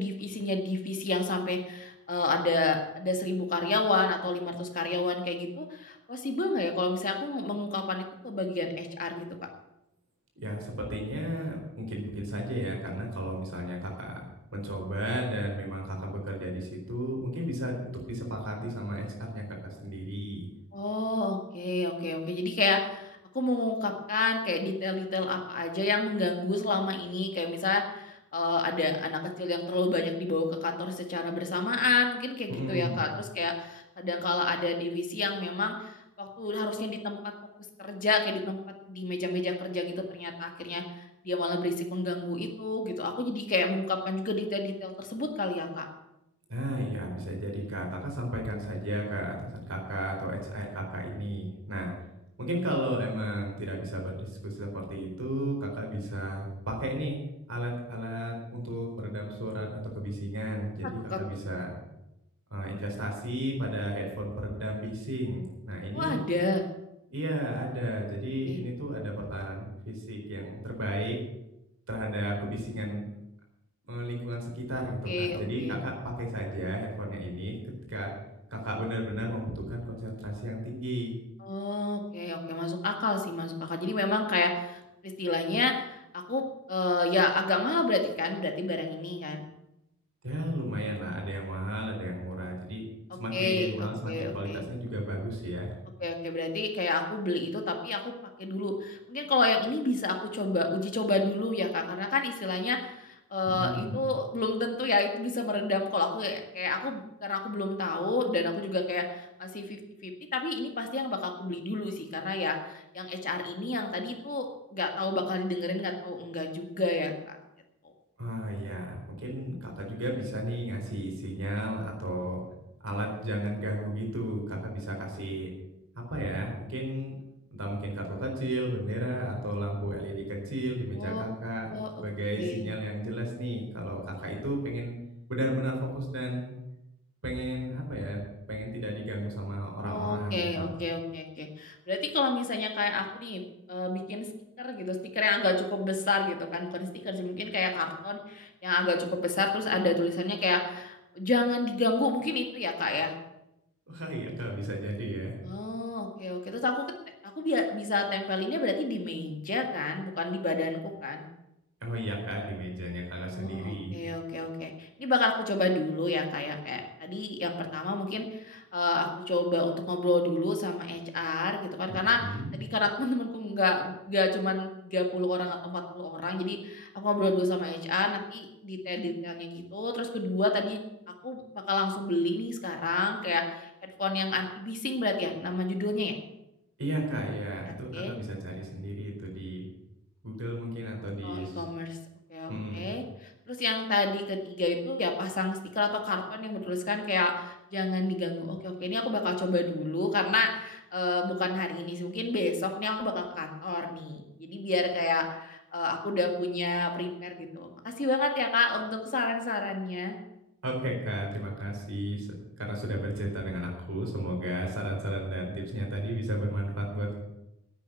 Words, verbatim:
divisinya divisi yang sampai, eee, ada ada seribu karyawan atau lima ratus karyawan kayak gitu, possible nggak ya kalau misalnya aku mengungkapkan itu ke bagian H R gitu, Kak? Ya, sepertinya mungkin-mungkin saja ya, karena kalau misalnya Kakak mencoba dan memang Kakak bekerja di situ, mungkin bisa untuk disepakati sama H R-nya Kakak sendiri. Oh, oke oke oke. Jadi kayak aku mengungkapkan kayak detail-detail apa aja yang mengganggu selama ini, kayak misalnya, eee, ada anak kecil yang terlalu banyak dibawa ke kantor secara bersamaan, mungkin kayak gitu ya, Mhm. Kak. Terus kayak kadang kala ada divisi yang memang waktu harusnya di tempat fokus kerja, kayak di tempat di meja-meja kerja gitu, ternyata akhirnya dia malah berisik mengganggu itu, gitu. Aku jadi kayak mengungkapkan juga detail-detail tersebut kali ya, Kak? Nah, iya bisa jadi, Kak. Kakak sampaikan saja ke atasan Kakak atau H R Kakak ini. Nah, mungkin kalau emang tidak bisa berdiskusi seperti itu, Kakak bisa pakai nih alat-alat untuk meredam suara atau kebisingan. Apa Jadi tuh, Kak? Kakak bisa, eee, investasi pada headphone peredam bising. Nah, Oh, ini ada? iya ada. Jadi Oke. ini tuh ada pertahanan fisik yang terbaik terhadap kebisingan Eee, lingkungan sekitar gitu, Oke Kak. Jadi oke. Kakak pakai saja handphone-nya ini ketika Kakak benar-benar membutuhkan konsentrasi yang tinggi. Oke oke, masuk akal sih, masuk akal. Jadi memang kayak istilahnya aku, eee, ya agak mahal berarti kan, berarti barang ini kan? Ya lumayanlah, ada yang mahal, ada yang murah. Jadi Oke semakin mahal oke semakin oke. kualitasnya juga bagus ya. Oke oke, berarti kayak aku beli itu tapi aku pakai dulu. Mungkin kalau yang ini bisa aku coba uji coba dulu ya, Kak, karena kan istilahnya, eee, itu Mhm. belum tentu ya itu bisa meredam kalau aku ya kayak aku karena aku belum tahu dan aku juga kayak masih fifty fifty tapi ini pasti yang bakal aku beli dulu sih karena ya yang H R ini yang tadi itu nggak tahu bakal didengerin nggak tahu enggak juga ya, Kak, gitu. Ah, iya, mungkin Kakak juga bisa nih ngasih sinyal atau alat jangan ganggu gitu. Kakak bisa kasih, apa ya, mungkin entah mungkin kartu kecil, bendera, atau lampu L E D kecil di meja Oh, Kakak sebagai oke. sinyal yang jelas nih kalau Kakak itu pengen benar-benar fokus dan pengen, apa ya, pengen tidak diganggu sama orang-orang Oke gitu. oke oke oke. Berarti kalau misalnya kayak aku nih, eee, bikin stiker gitu, stiker yang agak cukup besar gitu kan, bukan stiker sih, mungkin kayak karton yang agak cukup besar, terus ada tulisannya kayak, "Jangan diganggu," mungkin itu ya, Kak, ya? Wah, iya Kak, bisa jadi ya. Oh, oke oke. Terus aku ket aku bia bisa tempelinnya berarti di meja kan, bukan di badanku kan? Oh iya Kak, di mejanya Kakak Oh, sendiri. oke oke oke. Ini bakal aku coba dulu ya, kayak kayak tadi yang pertama mungkin, eee, aku coba untuk ngobrol dulu sama H R gitu kan, karena Mhm. tadi karena temen-temenku nggak nggak cuman tiga puluh orang atau empat puluh orang, jadi aku ngobrol dulu sama H R, nanti detail-detailnya gitu. Terus kedua tadi aku bakal langsung beli nih sekarang kayak headphone yang anti bising berarti ya, nama judulnya ya? Iya Kak, ya itu Kakak Oke. bisa cari sendiri itu di Google mungkin atau di Oh, s e-commerce, oke oke. mhm. Terus yang tadi ketiga itu ya pasang stiker atau karton yang bertuliskan kayak, "Jangan diganggu." Oke oke, ini aku bakal coba dulu karena, eee, bukan hari ini sih, mungkin besok nih aku bakal ke kantor nih. Jadi biar kayak, eee, aku udah punya prepare gitu. Makasih banget ya, Kak, untuk saran-sarannya. Oke Kak, terima kasih se karena sudah bercerita dengan aku. Semoga saran-saran dan tipsnya tadi bisa bermanfaat buat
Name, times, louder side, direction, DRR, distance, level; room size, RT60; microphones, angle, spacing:
voice 1, 0.0-9.3 20.7-37.2 37.8-38.6 38.9-45.8 61.1-61.4 65.9-66.6 68.4-68.6 75.1-75.8 81.4-86.0 86.3-89.4 93.3-94.6 96.0-98.1 98.4-117.1 131.0-131.2 131.7-131.9 132.3-132.7 139.8-143.4 143.7-144.3 144.6-153.1 155.4-156.9 157.2-161.2 163.3-180.8 181.2-186.1 187.9-188.2 191.2-192.0 192.3-210.2, left 3 dB, 35° left, 4 dB, 1.8 m, -30 dB
voice 2, 10.4-14.3 14.5-20.5 32.5-33.1 46.5-51.9 52.4-57.2 57.5-61.8 62.5-66.2 67.1-71.2 71.9-73.0 73.9-77.6 77.9-78.1 78.5-81.1 90.2-92.9 93.1-95.7 103.5-104.1 118.2-122.4 122.8-125.5 125.9-127.1 127.5-131.7 132.0-134.9 135.3-136.5 137.2-138.2 138.5-140.8 153.9-155.4 161.8-164.0 171.9-172.5 186.8-189.7 190.2-191.6 192.5-192.9 210.6-212.3 212.6-217.2, equal, 65° right, 1 dB, 4.4 m, -34 dB
10.5 x 9.0 x 9.0 m, 0.86 s
head